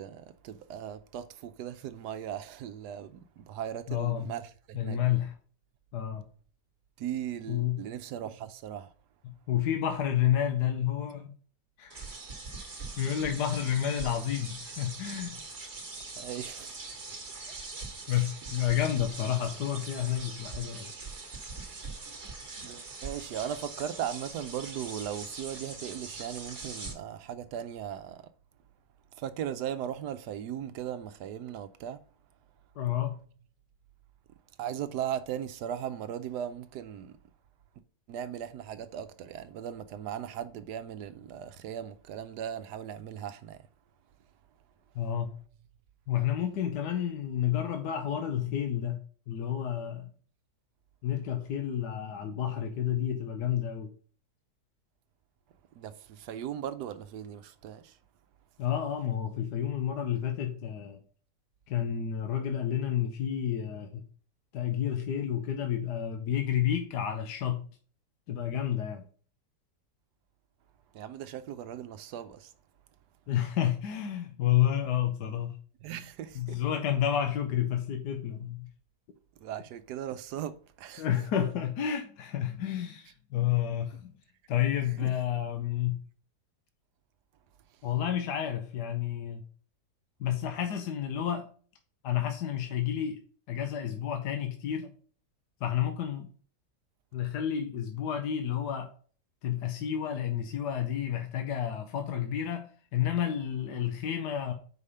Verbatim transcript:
بتبقى بتطفو كده في المية على بحيرات اه، الملح اللي هناك. الملح. اه. دي و... اللي نفسي اروحها الصراحة. وفي بحر الرمال ده اللي هو بيقول لك بحر الرمال العظيم. ايوه. بس بتبقى جامدة بصراحة، الصور فيها هناك بتبقى حلوة أوي. ماشي، انا فكرت عامة برضو لو سيوة دي هتقلش يعني ممكن آه، حاجة تانية. فاكر زي ما روحنا الفيوم كده اما خيمنا وبتاع. اه. عايز اطلعها تاني الصراحة، المرة دي بقى ممكن نعمل احنا حاجات اكتر يعني، بدل ما كان معانا حد بيعمل الخيم والكلام ده نحاول نعملها احنا يعني. اه. واحنا ممكن كمان نجرب بقى حوار الخيل ده، اللي هو نركب خيل على البحر كده، دي تبقى جامدة أوي. ده في الفيوم برضو ولا فين؟ دي مشفتهاش. اه اه، ما هو في الفيوم المرة اللي فاتت آه، كان الراجل قال لنا إن في آه، تأجير خيل وكده، بيبقى بيجري بيك على الشط، تبقى جامدة يعني. يا عم ده شكله كان راجل نصاب اصلا. والله اه بصراحة، بس هو كان تبع شكري فسكتنا. عشان كده نصاب. آه. طيب آم، والله مش عارف يعني، بس حاسس ان اللي هو، انا حاسس ان مش هيجي لي اجازة اسبوع تاني كتير، فاحنا ممكن نخلي الاسبوع دي اللي هو تبقى سيوة، لان سيوة دي محتاجة فترة كبيرة، انما ال- الخيمة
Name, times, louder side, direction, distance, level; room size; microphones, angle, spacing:
voice 1, 0.0-5.2 7.0-8.9 16.2-17.0 17.5-18.2 22.6-28.3 29.2-32.0 34.6-37.2 38.1-43.6 55.7-58.0 70.9-72.5 75.8-76.6 79.4-81.1 85.0-85.1, right 10 dB, 80° right, 1.2 m, -38 dB
voice 2, 3.9-4.3 4.7-5.3 5.9-6.2 7.5-7.8 9.2-11.3 11.8-12.1 12.6-15.4 17.3-17.7 18.1-20.9 32.8-33.2 44.9-45.3 46.1-50.1 51.0-53.9 58.6-61.0 61.7-64.0 64.5-67.6 68.3-69.0 73.3-75.6 76.3-78.7 81.0-84.1 84.5-86.0 87.8-89.4 90.2-91.5 92.0-93.2 93.5-94.9 95.6-96.3 97.1-98.9 99.4-104.5, left 10 dB, 80° left, 1.4 m, -30 dB
sound 1, 11.9-26.9, right 3 dB, 45° right, 1.6 m, -42 dB
4.9 x 4.9 x 5.5 m
omnidirectional pair, 1.8 m